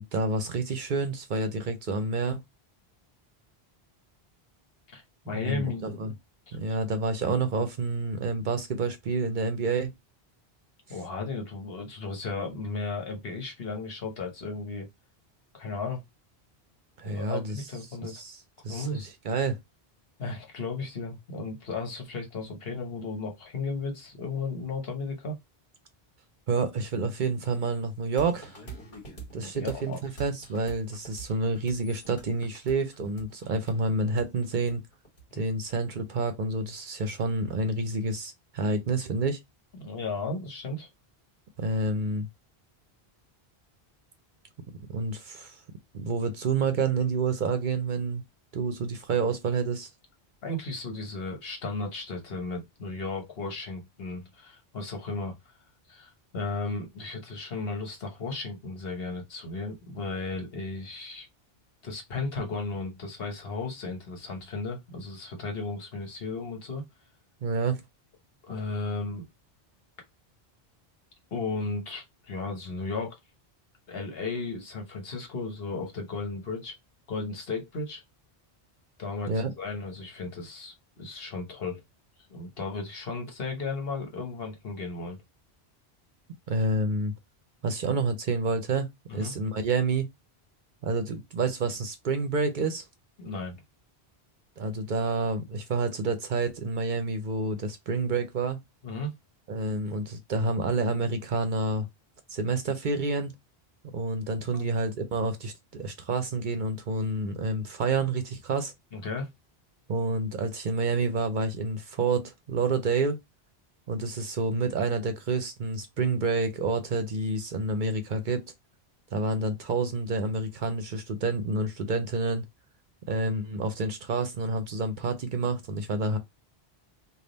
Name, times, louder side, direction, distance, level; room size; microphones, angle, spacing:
voice 1, 0.0-2.4 5.3-6.1 6.5-9.9 17.0-17.6 18.0-18.4 18.6-19.6 26.5-28.6 29.3-34.8 35.3-39.4 41.6-42.3 44.9-45.6 45.9-48.2 48.5-49.9 67.4-67.8 79.3-79.5 86.5-87.1 87.6-88.9 89.1-90.1 90.8-92.9 94.6-98.6 99.5-101.9 102.3-103.3 103.9-108.7 109.9-113.2 113.9-118.4 119.1-122.4 123.1-126.2, right 3 dB, 55° right, 0.7 m, -28 dB
voice 2, 4.9-6.1 6.5-6.6 10.9-14.9 15.5-16.0 17.0-18.2 18.7-19.1 20.2-25.4 29.4-30.0 39.8-40.9 50.4-55.3 55.9-61.3 61.8-66.8 68.4-69.3 71.3-73.2 73.9-76.8 77.1-78.0 79.0-81.8 82.3-85.2 89.1-89.3 93.2-93.6 98.8-99.1 104.5-104.6 108.9-109.3, left 3 dB, 65° left, 1.3 m, -35 dB
sound 1, 28.2-35.7, right 4 dB, 50° left, 1.5 m, -45 dB
3.4 x 2.4 x 3.9 m
omnidirectional pair, 1.1 m